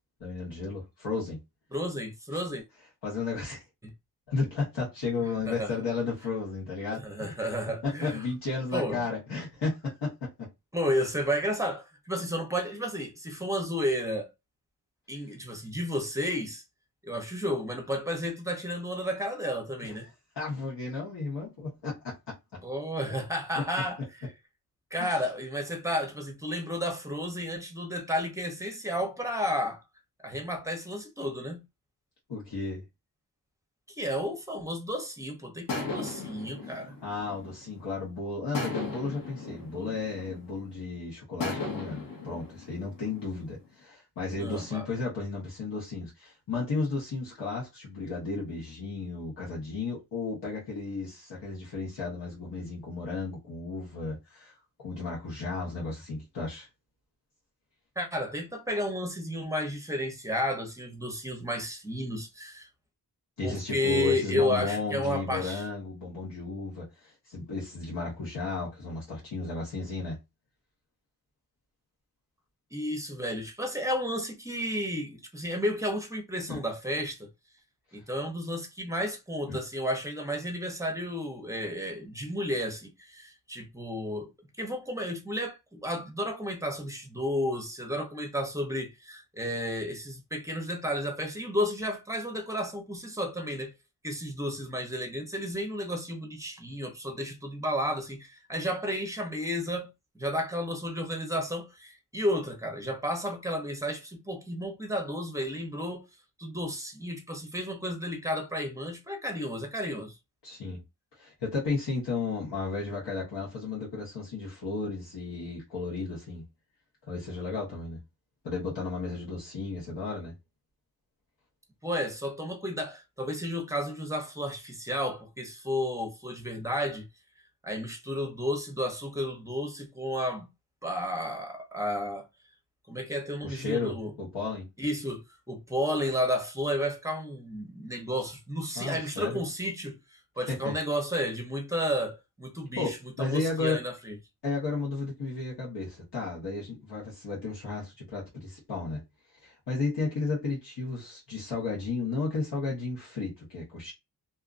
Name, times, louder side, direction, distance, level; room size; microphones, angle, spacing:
voice 1, 0.2-1.4 2.3-2.4 3.0-3.6 4.3-7.3 7.8-10.5 19.8-19.9 20.3-22.6 23.1-23.2 25.0-25.1 32.3-32.8 36.6-54.6 54.8-56.7 63.4-70.2 76.5-76.6 79.5-79.6 110.4-110.8 111.1-116.4 117.1-118.0 118.4-120.3 133.4-134.7 138.7-139.4 140.5-140.7 142.8-143.8 144.4-149.0 149.4-153.9, left 4 dB, 85° left, 1.3 m, -34 dB
voice 2, 1.7-2.6 3.8-3.9 5.5-5.7 6.9-8.2 8.7-9.0 10.7-14.3 15.1-16.6 17.0-20.1 22.6-24.3 24.9-29.8 30.2-31.6 33.9-37.0 39.5-40.0 44.3-44.8 58.0-62.7 63.4-65.6 72.7-77.3 77.9-84.3 84.6-93.7 94.0-99.9 100.2-106.0 106.4-110.2 121.8-127.1 127.6-130.5 130.8-132.2 132.9-134.1 134.8-144.2, equal, 10° right, 0.6 m, -32 dB
sound 1, 35.7-37.9 38.5-40.7 41.4-43.7, left 3 dB, 55° left, 0.8 m, -37 dB
2.7 x 2.4 x 2.4 m
wide cardioid pair, 105°, 41 cm